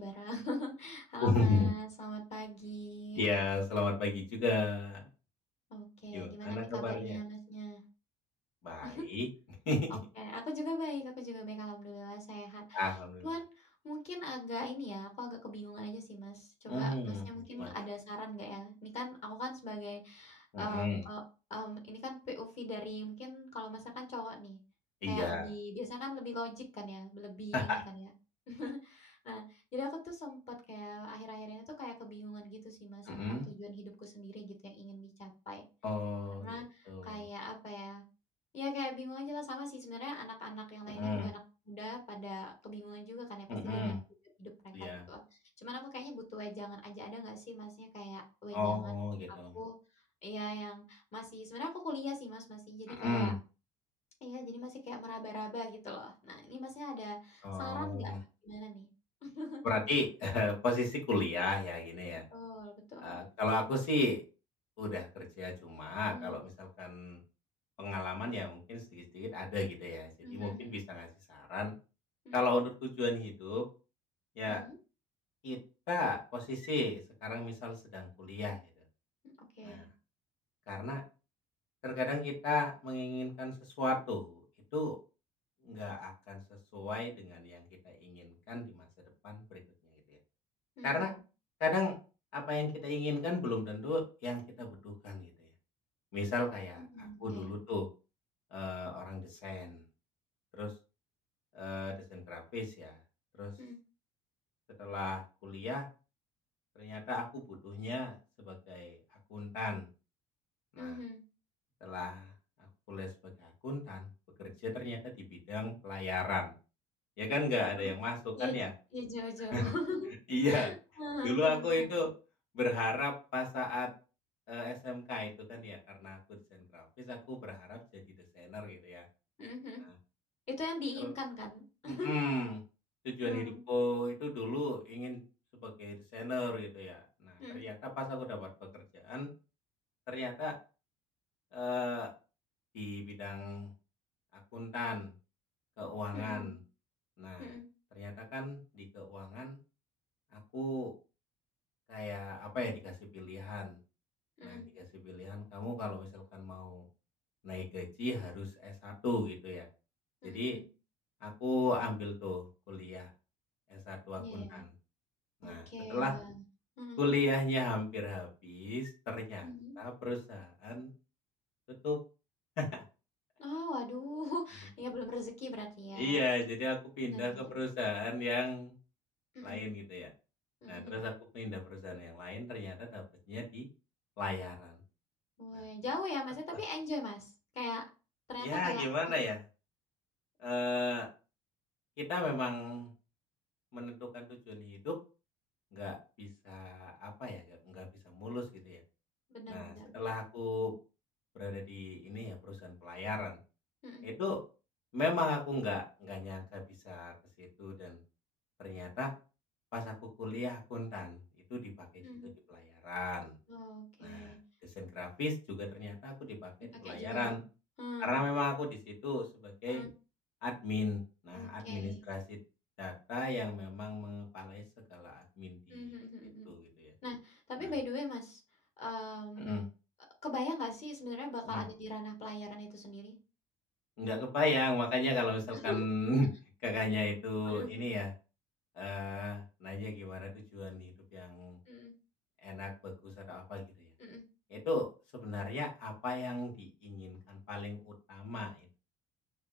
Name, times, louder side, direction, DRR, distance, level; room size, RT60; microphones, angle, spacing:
voice 1, 0.0-3.2 5.7-7.8 8.8-9.1 9.9-12.9 13.2-21.2 21.5-24.6 25.0-28.1 28.5-35.6 36.4-38.0 38.5-41.4 41.7-44.0 44.4-45.2 45.6-48.9 49.3-49.7 50.2-53.3 54.2-58.1 58.4-58.9 59.2-59.6 62.3-63.2 66.1-66.4 70.2-70.8 72.2-72.5 74.5-74.8 79.2-79.9 90.8-91.2 96.8-97.6 103.6-103.8 110.8-111.2 117.8-117.9 118.3-118.6 118.9-120.1 120.4-121.9 129.4-129.8 130.5-132.1 133.2-133.6 137.4-137.6 146.1-146.5 147.4-147.6 154.4-154.7 160.2-160.6 164.2-164.6 165.4-166.4 166.8-167.0 169.4-169.8 173.4-176.2 177.0-177.6 179.3-179.6 180.6-181.1 185.4-187.8 188.3-189.1 199.3-200.1 203.8-204.1 212.0-212.3 213.5-214.4 216.6-217.4 217.8-218.3 219.7-219.9 221.3-222.0 225.7-226.6 227.0-228.4 228.8-229.5 230.2-233.1 235.5-235.8 237.4-237.7 241.7-241.9 244.0-244.2, left 2 dB, 45° left, 4 dB, 1.5 m, -42 dB
voice 2, 1.2-1.7 3.1-5.1 6.1-7.2 8.6-9.3 9.7-9.9 12.7-13.3 16.7-17.2 17.5-17.8 20.5-21.0 25.0-25.5 27.5-27.8 33.1-33.5 35.8-36.6 36.9-37.2 40.9-41.3 43.5-44.0 44.7-45.0 48.5-49.5 52.9-53.4 57.4-58.2 59.6-62.2 63.0-64.2 64.8-67.2 67.8-71.7 72.3-73.6 74.4-74.6 75.4-75.6 75.9-78.6 79.6-79.9 80.7-81.0 81.8-84.4 84.7-85.0 85.6-86.4 86.7-88.8 89.2-89.6 90.1-90.2 90.8-91.1 91.6-91.9 92.3-95.3 96.1-97.8 98.5-99.8 100.5-100.7 101.5-103.0 103.4-103.5 104.8-105.9 106.7-109.0 109.3-109.9 110.7-111.0 111.8-112.3 112.9-113.1 113.4-114.1 114.4-116.5 117.2-118.7 119.5-119.6 120.3-120.7 121.2-122.1 122.5-123.9 124.5-128.0 128.3-129.0 131.0-131.1 131.9-132.6 133.0-135.2 135.5-138.5 138.9-139.3 140.1-140.5 141.5-142.1 142.7-143.7 144.5-145.1 145.8-146.6 147.2-147.5 147.9-149.6 150.3-150.9 151.9-153.8 154.4-156.8 157.4-159.7 160.2-160.6 161.2-163.1 163.7-164.7 165.4-166.1 167.0-169.5 169.8-170.9 171.8-172.0 172.6-172.8 176.0-178.7 179.4-180.1 180.7-183.7 184.2-184.8 188.4-189.4 190.4-191.1 192.0-192.9 193.7-195.0 195.7-198.8 199.5-200.7 201.3-203.4 204.0-204.4 204.9-208.0 208.6-209.1 209.7-209.9 210.2-211.2 211.5-211.7 212.5-213.3 214.0-214.3 214.8-216.5 216.8-217.4 218.0-219.8 220.4-222.4 222.8-224.6 224.9-225.9 226.4-226.9 227.6-227.7 229.4-229.6 231.4-231.6 234.0-236.3 236.6-238.1 238.8-241.6 242.4-243.9 244.5-248.8, left 2 dB, 80° left, 0 dB, 1.3 m, -36 dB
6.0 x 2.1 x 2.4 m, 0.32 s
hypercardioid pair, 70°, 15 cm